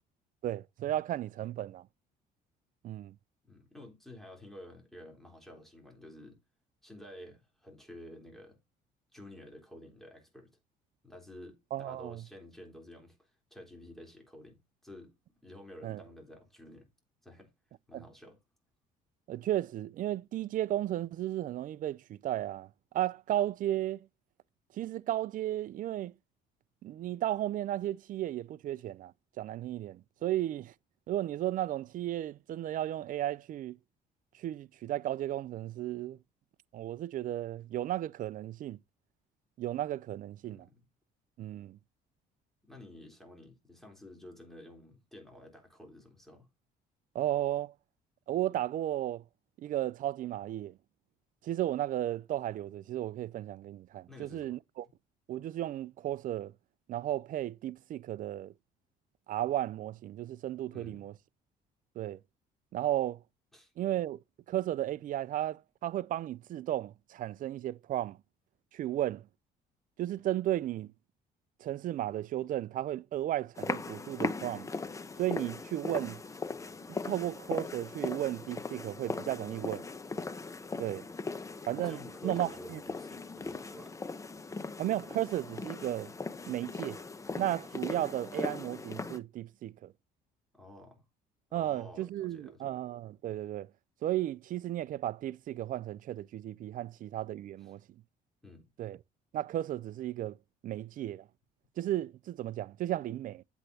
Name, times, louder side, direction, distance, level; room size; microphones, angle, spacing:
voice 1, 0.4-1.9 2.8-3.1 11.7-12.2 15.8-16.0 17.9-18.0 19.3-22.7 22.9-24.1 24.7-26.1 26.8-30.7 31.1-33.8 34.3-36.2 36.7-38.8 39.6-40.7 41.4-41.8 47.1-47.7 48.3-49.2 49.6-50.7 51.4-54.9 55.3-56.5 56.9-58.5 59.3-61.1 62.0-62.2 62.7-63.2 63.8-64.2 64.5-68.2 68.7-69.2 70.0-70.9 71.6-74.7 75.2-76.2 76.9-79.8 80.8-81.0 81.7-82.0 82.2-82.8 84.8-86.1 86.5-87.0 87.4-89.9 91.5-93.7 94.0-97.8 98.8-99.0 99.3-100.4 100.6-101.2 101.8-103.4, right 13 dB, 55° right, 0.4 m, -34 dB
voice 2, 3.4-6.4 6.8-8.6 9.1-10.5 11.0-15.1 15.4-16.9 17.2-17.5 17.9-18.4 40.4-40.9 42.6-46.5 54.1-54.6 60.7-61.1 63.5-63.7 81.8-84.0 90.5-91.0 91.5-92.7 97.6-97.7 98.4-98.7, left 1 dB, ahead, 3.6 m, -51 dB
sound 1, 73.6-89.2, left 4 dB, 20° left, 0.8 m, -39 dB
8.2 x 7.7 x 2.8 m
cardioid pair, 110°, 17 cm